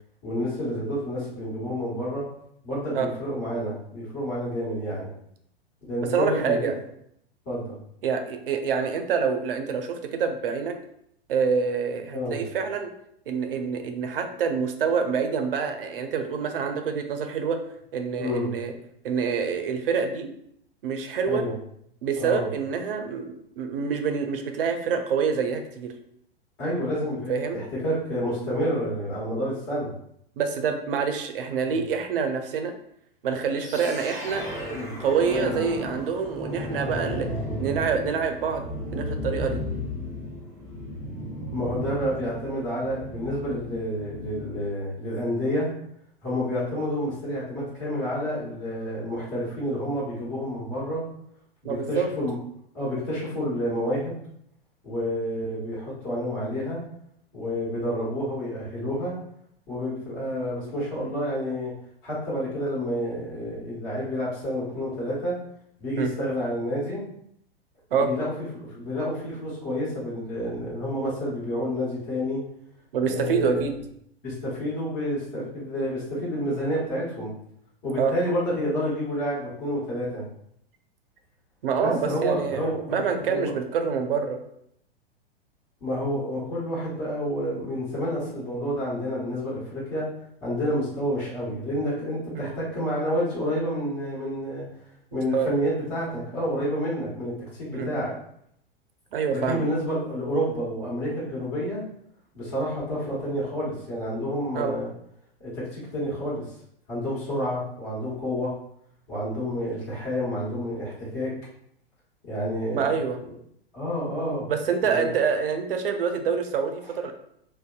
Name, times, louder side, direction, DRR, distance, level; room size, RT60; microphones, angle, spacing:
voice 1, 0.2-2.2 2.6-5.1 5.9-6.7 7.4-7.8 12.1-12.4 18.2-18.5 21.3-21.5 22.2-22.5 26.6-29.9 31.7-31.8 34.7-34.9 35.3-35.6 41.5-45.7 46.2-51.0 51.6-52.4 52.7-54.1 54.8-56.8 57.3-59.1 59.7-61.7 62.0-65.4 65.8-67.0 68.0-72.4 73.0-73.6 74.2-77.3 77.8-80.2 81.8-83.5 85.8-90.1 90.4-94.6 95.1-98.1 99.3-101.8 102.3-104.9 105.4-106.4 106.9-108.5 109.1-111.3 112.2-112.9 113.7-114.5 114.8-115.1, equal, 35° left, -8 dB, 1.3 m, -29 dB
voice 2, 6.1-6.8 8.0-10.7 11.3-12.9 13.3-17.6 17.9-18.7 19.0-20.3 20.8-21.5 22.0-25.9 27.3-27.6 30.4-32.7 33.2-34.4 35.0-37.3 37.6-39.6 51.6-52.1 66.0-66.1 67.9-68.1 72.9-73.7 78.0-78.1 81.6-84.4 92.3-92.5 95.1-95.5 97.7-97.9 99.1-99.6 104.5-104.8 112.7-113.2 114.5-117.1, right 6 dB, 65° right, 6 dB, 0.4 m, -26 dB
sound 1, 33.6-44.7, left 1 dB, 10° left, 0.7 m, -34 dB
2.5 x 2.1 x 2.3 m, 0.71 s
figure-of-eight pair, 100°, 31 cm